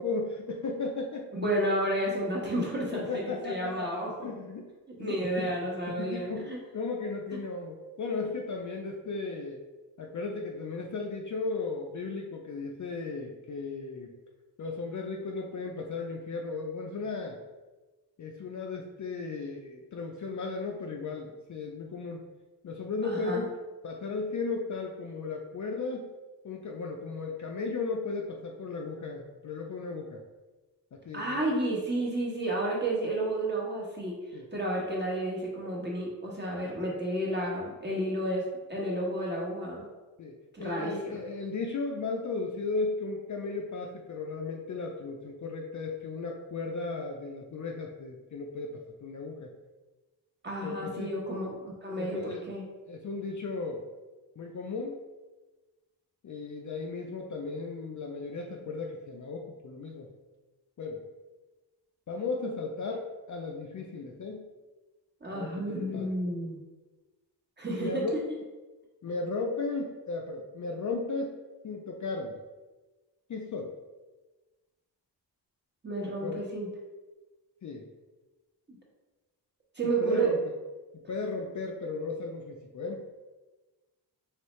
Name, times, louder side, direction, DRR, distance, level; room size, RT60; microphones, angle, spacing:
voice 1, 0.0-1.3 2.6-3.9 4.2-4.7 5.0-5.5 5.9-9.6 10.0-14.1 14.6-17.4 18.2-22.3 22.6-23.5 23.8-26.1 26.4-30.2 30.9-31.4 34.3-34.5 36.6-36.8 40.2-49.5 50.6-51.1 52.0-52.4 52.9-53.8 54.4-55.0 56.2-60.1 60.8-61.0 62.1-64.5 65.3-66.1 67.7-68.1 69.0-71.3 71.6-72.4 73.3-73.7 76.1-76.4 77.6-77.8 80.0-80.4 80.9-83.0, left 3 dB, 45° left, 1 dB, 0.5 m, -35 dB
voice 2, 1.3-4.3 4.9-6.6 23.0-23.4 31.1-34.2 34.5-38.4 38.7-39.9 40.5-41.2 50.4-52.6 65.2-66.6 67.6-68.0 75.8-76.7 79.8-80.3, right 1 dB, 25° right, -3 dB, 1.1 m, -31 dB
4.6 x 3.2 x 3.1 m, 1.2 s
wide cardioid pair, 130°, 43 cm